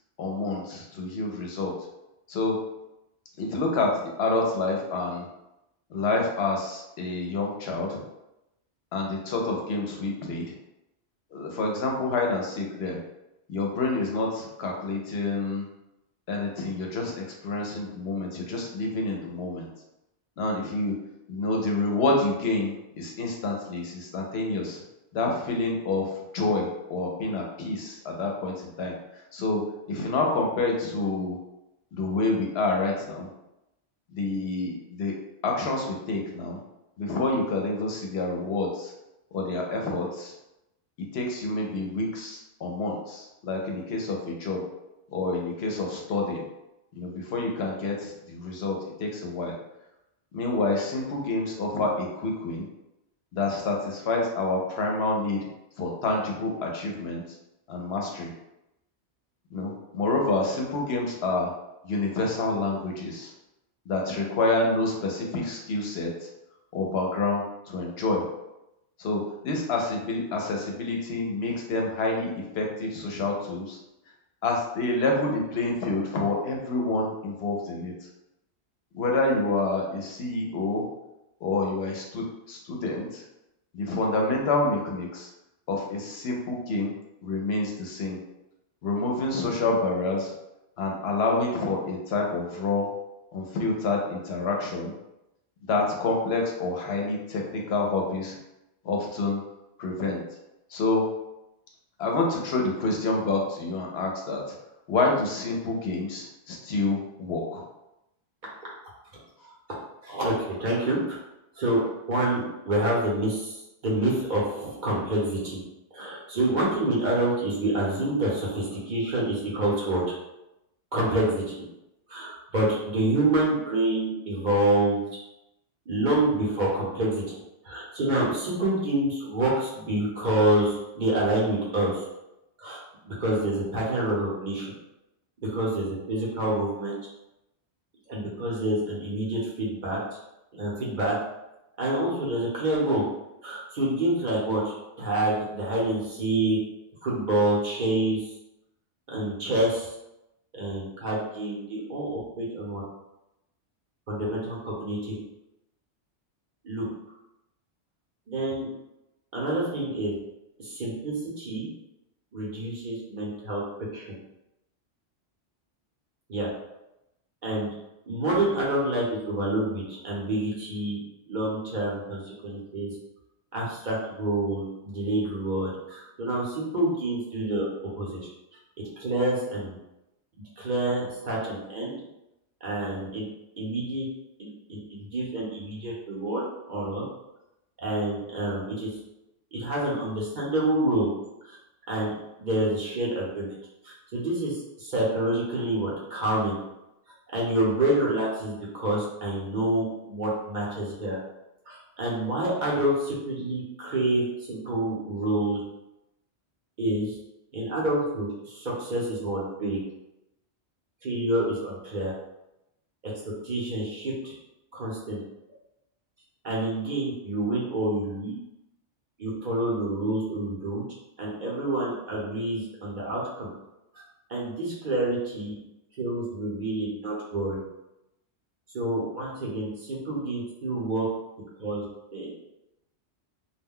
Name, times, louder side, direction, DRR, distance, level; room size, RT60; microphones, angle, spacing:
voice 1, 0.2-1.7 2.3-2.6 3.4-5.3 5.9-8.0 8.9-10.5 11.3-13.0 13.5-15.6 16.3-19.7 20.4-20.9 21.3-24.8 25.1-26.1 26.3-28.9 29.3-29.6 29.9-31.4 31.9-33.3 34.1-35.1 35.4-36.6 37.0-38.9 39.3-40.3 41.1-44.6 45.1-46.4 47.0-49.5 50.3-52.7 53.3-55.4 55.8-57.2 57.7-58.3 59.5-61.5 61.8-63.3 63.9-66.1 66.7-68.2 69.0-73.8 74.4-77.9 78.9-80.8 81.4-83.2 83.7-85.3 85.7-86.9 87.2-88.2 88.8-90.3 90.8-92.9 93.3-94.9 95.7-98.4 98.8-99.4 99.8-100.2 100.7-101.1 102.0-104.4 104.9-107.6, left 2 dB, 70° left, 0 dB, 0.8 m, -28 dB
voice 2, 110.0-111.2 111.6-111.8 112.1-113.5 113.8-115.6 115.9-120.2 120.9-121.5 122.1-125.2 125.9-127.2 127.6-131.9 132.6-132.8 133.0-134.7 135.4-137.0 138.1-140.0 140.6-141.1 141.8-143.0 143.4-146.6 147.0-148.2 149.1-149.9 150.5-152.8 154.1-155.2 156.6-156.9 158.3-158.7 159.3-160.1 160.6-161.7 162.3-163.6 163.9-164.1 166.3-166.5 167.4-167.7 168.1-171.0 171.3-172.9 173.5-177.7 178.0-178.2 179.0-179.8 180.6-181.9 182.6-183.2 183.6-184.1 184.4-187.0 187.8-188.9 189.5-191.1 191.5-191.6 191.9-192.1 192.4-193.5 193.8-194.5 194.8-196.6 197.3-201.2 201.7-205.6 206.8-207.1 207.5-209.8 211.0-212.1 213.0-213.1 213.4-214.3 214.7-215.2 216.4-218.4 219.2-220.8 221.2-223.5 224.3-225.6 226.0-227.6 228.7-231.1 231.6-231.8 232.1-232.3, right 1 dB, 50° right, -5 dB, 0.8 m, -27 dB
2.3 x 2.1 x 3.5 m, 0.89 s
omnidirectional pair, 1.1 m